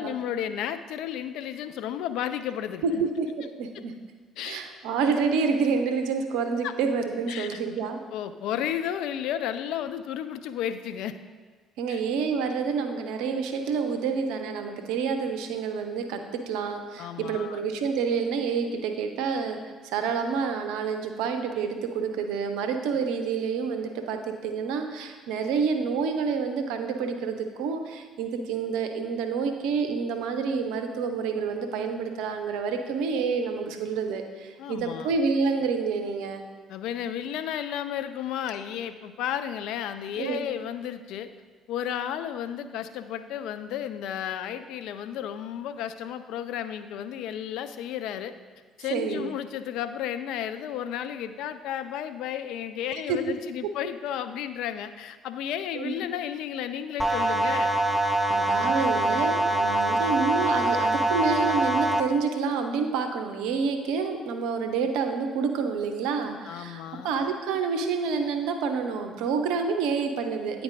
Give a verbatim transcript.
நம்மளுடைய natural intelligence ரொம்ப பாதிக்கப்படுதுங்க. Already இருக்கிற இன்டெலிஜென்ஸ் குறைஞ்சுக்கிட்டே வருதுன்னு சொல்றீங்களா? ஓ குறையுதோ இல்லையோ நல்லா வந்து துருப்பிடிச்சு போயிருச்சுங்க. ஏங்க ஏஐ வர்றது நமக்கு நெறைய விஷயத்துல உதவி தானே. நமக்கு தெரியாத விஷயங்கள் வந்து கத்துக்கலாம். இப்ப ஆமா. நமக்கு ஒரு விஷயம் தெரியலன்னா ஏஐ கிட்ட கேட்டா, சரளமா நாலு, அஞ்சு பாயிண்ட் இப்படி எடுத்து குடுக்குது. மருத்துவ ரீதியிலயும் வந்துட்டு பார்த்துக்கிட்டிங்கன்னா, நெறைய நோய்களை வந்து கண்டுபிடிக்கிறதுக்கும், இதுக்கு இந்த இந்த நோய்க்கே இந்த மாதிரி மருத்துவ முறைகள் வந்து பயன்படுத்தலாங்கிற வரைக்குமே ஏஐ நமக்கு சொல்லுது. இத ஆமா. போய் வில்லங்கிறீங்களே நீங்க. அப்ப என்ன வில்லனா இல்லாம இருக்குமா? ஏ இப்ப பாருங்களேன், அந்த ஏஐ ம். வந்துருச்சு. ஒரு ஆளு வந்து கஷ்டப்பட்டு வந்து இந்த ஐடில வந்து ரொம்ப கஷ்டமா புரோகிராமிங்க்கு வந்து எல்லாம் செய்யறாரு. செஞ்சு சரி. முடிச்சதுக்கு அப்புறம் என்ன ஆயிருது, ஒரு நாளைக்கு டாட்டா பை பை எனக்கு ஏஐ வந்துருச்சு நீ போய்க்கோ அப்படின்றாங்க. அப்ப ஏஐ ம். வில்லனா இல்லீங்களா? நீங்களே சொல்லுங்க. அதாவது நம்ம வந்து இன்னும் அது அதுக்கும் மேல நம்ம என்ன தெரிஞ்சுக்கலாம் அப்படின்னு பார்க்கணும். ஏஐக்கு நம்ம ஒரு டேட்டா வந்து குடுக்கணும் இல்லைங்களா? ஆமா. அப்ப அதுக்கான விஷயங்கள் என்னன்னு தான் பண்ணணும். புரோகிராமிங் ஏஐ பண்ணுது.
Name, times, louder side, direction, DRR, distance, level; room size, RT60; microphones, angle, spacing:
voice 1, 0.0-3.0 3.7-3.8 4.4-4.6 6.6-6.7 7.3-7.6 8.1-11.1 11.9-12.0 17.0-17.6 34.6-35.1 36.7-41.3 41.7-48.3 48.8-57.8 66.5-67.1, left 10 dB, 60° left, 10 dB, 0.3 m, -33 dB
voice 2, 2.8-3.3 3.5-3.9 4.4-8.0 11.8-19.6 19.8-36.4 40.2-40.4 48.9-49.3 52.9-53.2 55.7-56.0 58.2-70.6, right 5 dB, 65° right, 6 dB, 0.5 m, -28 dB
sound 1, 57.0-62.0, right 1 dB, ahead, 0.5 m, -24 dB
9.2 x 4.5 x 2.6 m, 1.5 s
figure-of-eight pair, 50°, 0 cm